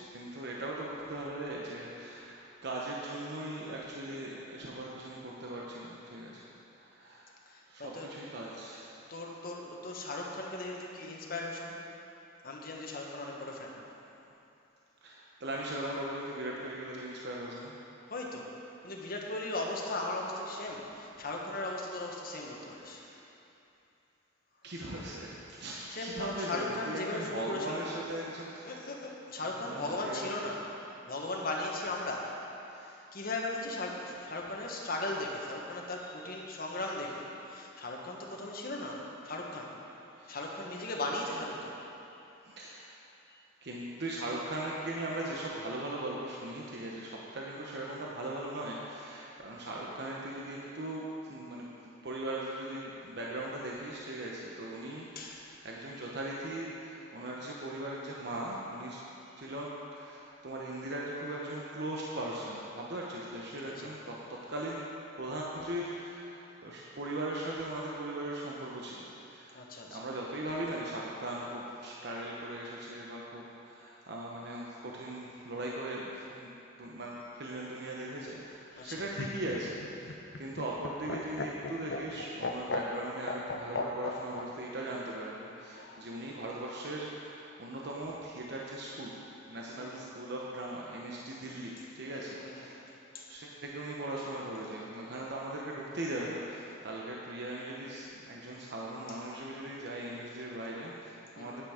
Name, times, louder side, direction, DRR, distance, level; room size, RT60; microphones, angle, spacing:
voice 1, 0.0-7.4 7.7-9.1 15.0-17.7 23.0-23.2 24.6-28.8 29.6-30.3 32.6-33.0 40.1-40.4 42.4-43.0 43.6-59.0 59.4-64.8 65.2-89.1 89.5-92.8 93.3-101.6, right 1 dB, 60° right, -3 dB, 1.0 m, -39 dB
voice 2, 7.5-8.1 9.1-11.8 12.4-13.8 18.1-18.5 18.8-23.0 25.9-27.9 28.6-30.7 31.0-32.4 33.1-39.8 40.3-41.8 43.3-43.4 55.1-55.5 63.6-63.9 69.5-70.0 78.8-79.0 89.8-90.0 92.1-92.7 93.1-93.3 99.1-99.2 101.3-101.6, left 2 dB, 50° left, -1 dB, 1.3 m, -38 dB
Laughter, 78.8-84.5 85.7-86.4, left 3 dB, 65° left, 0.7 m, -37 dB
9.8 x 9.4 x 5.0 m, 2.9 s
head